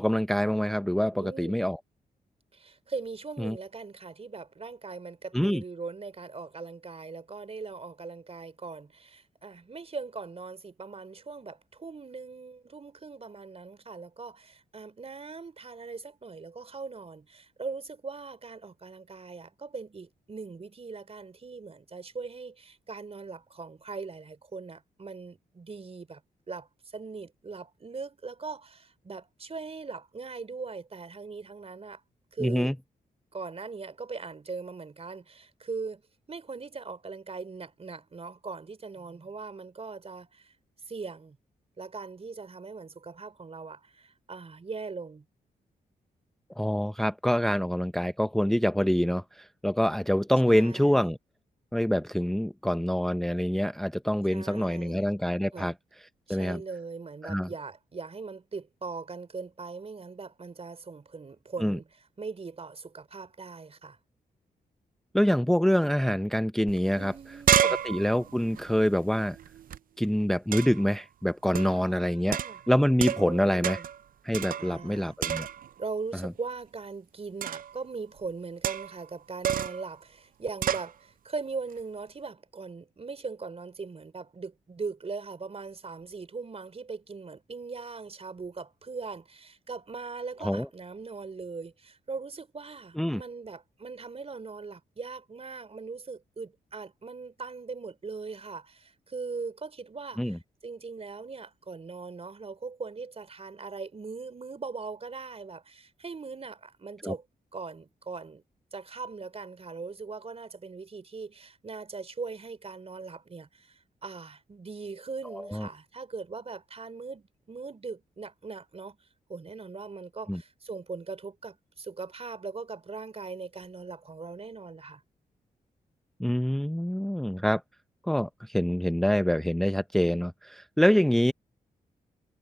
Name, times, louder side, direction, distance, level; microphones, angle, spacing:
voice 1, 0.0-1.8 3.4-3.6 5.3-5.6 32.4-32.7 46.6-51.2 51.7-55.7 56.3-56.6 57.2-57.5 61.6-61.8 65.1-67.1 67.6-69.4 70.0-72.4 72.7-73.8 74.2-75.5 76.2-76.3 90.4-90.7 93.0-93.2 100.2-100.4 107.0-107.1 115.3-115.7 120.3-120.4 126.2-127.6 128.0-131.3, equal, ahead, 0.6 m, -26 dB
voice 2, 1.1-1.6 2.5-26.2 26.5-32.0 32.3-32.7 33.3-36.0 36.3-40.5 40.9-41.4 41.8-45.3 50.5-51.1 54.3-55.1 55.5-55.7 56.3-61.9 62.2-64.0 66.9-67.8 71.6-72.6 73.2-73.9 74.6-75.1 75.8-107.2 107.5-108.4 108.7-119.0 119.3-125.0 131.0-131.3, right 4 dB, 40° right, 4.0 m, -40 dB
sound 1, 66.7-66.8 67.1-69.8 70.5-70.9 71.6-71.8 72.3-73.4 73.6-74.0 74.3-74.9 75.2-75.8 77.4-77.8 78.6-79.1 79.4-79.9 80.6-80.9, right 9 dB, 65° right, 0.5 m, -29 dB
cardioid pair, 75°, 16 cm